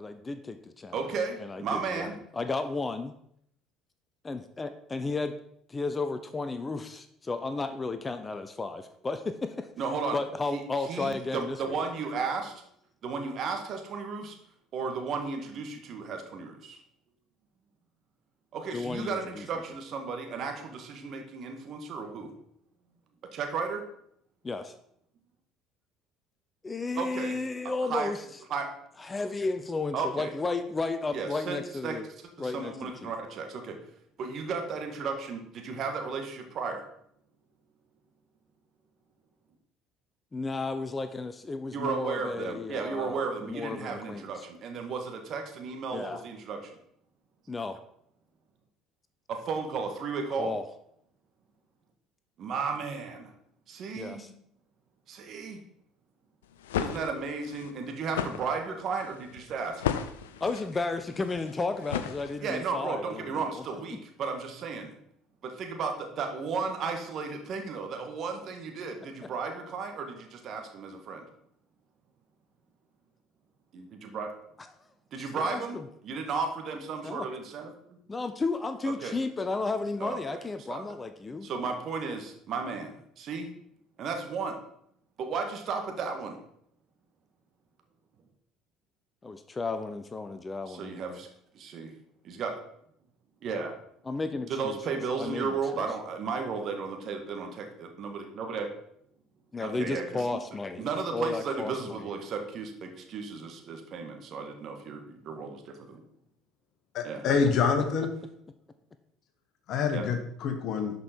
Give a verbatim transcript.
I did take the challenge. Okay, and I my did man. One. I got one, and, and and he had he has over twenty roofs, so I'm not really counting that as five. But no, hold on. But I'll, he, I'll he, try again. The, this the one you asked, the one you asked has twenty roofs, or the one he introduced you to has twenty roofs. Okay, the so you got an introduction to somebody, an actual decision-making influencer, or who? A check writer? Yes. Okay. Almost high, high, heavy influencer, okay. like right, right up, yes, right next to the next, right someone next to can write checks. Okay, but you got that introduction. Did you have that relationship prior? No, nah, it was like an. It was. You were more aware of them. A, yeah, you were aware of them, but you didn't have an introduction. And then was it a text, an email? Yeah. What was the introduction? No. A phone call, a three-way call. Oh. My man. See. Yes. See. Isn't that amazing? And did you have to bribe your client, or did you just ask? I was embarrassed to come in and talk about it because I didn't. Yeah, no, bro, don't get me wrong. It's still weak, but I'm just saying. But think about the, that one isolated thing, though. That one thing you did. Did you bribe your client, or did you just ask him as a friend? Did you bribe? Did you bribe them? You didn't offer them some sort of incentive? No, I'm too. I'm too okay. cheap, and I don't have any money. Oh, I can't. I'm not like you. So my point is, my man. See, and that's one. But why'd you stop at that one? I was traveling and throwing a javelin. So you have, see, he's got, yeah. I'm making. Do those pay bills in your world? I don't. In my world, they don't take. They don't take. Nobody. Nobody. No, they just cost money. None of the places I do business with will accept excuses as, as payments. So I didn't know if your your world was different. Than, yeah. Hey, Jonathan. I had yeah. a good quick one.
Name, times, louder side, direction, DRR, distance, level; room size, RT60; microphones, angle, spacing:
voice 1, 0.0-1.0 1.4-3.1 4.2-5.3 5.7-9.7 10.1-11.6 18.7-19.4 24.4-24.7 26.6-28.2 29.0-32.1 32.4-33.1 40.3-43.2 43.5-44.5 45.9-46.2 47.5-47.8 50.4-50.7 54.0-54.3 60.4-63.6 75.2-75.9 77.0-77.3 78.1-81.5 89.2-91.2 94.1-94.8 95.2-95.8 99.5-102.0, left 3 dB, 25° left, 10 dB, 0.7 m, -33 dB
voice 2, 0.9-2.1 9.8-10.2 10.5-10.6 10.9-12.5 13.0-14.3 14.7-16.8 18.5-22.3 23.3-23.8 27.0-27.4 27.8-28.1 28.5-28.7 29.9-30.3 31.1-31.6 31.8-32.0 32.4-33.8 34.2-36.8 41.7-46.6 49.3-50.5 52.4-53.3 53.7-54.3 55.1-55.6 56.8-59.8 62.4-64.9 65.4-71.2 73.7-74.3 75.1-75.8 76.0-78.0 79.0-79.2 80.0-80.4 80.7-80.8 81.4-83.5 84.0-84.6 85.2-86.4 90.7-91.3 91.5-91.9 92.2-92.5 93.4-93.7 94.5-98.7 99.6-100.4 100.8-106.0 107.0-107.2 109.9-110.0, right 5 dB, 50° right, 4 dB, 1.9 m, -34 dB
Falling on the Bed, 56.4-62.7, left 9 dB, 80° left, 0.5 m, -35 dB
voice 3, 106.9-108.1 109.7-111.0, left 5 dB, 55° left, 7 dB, 1.5 m, -26 dB
11.5 x 5.5 x 4.5 m, 0.71 s
hypercardioid pair, 60°, 0 cm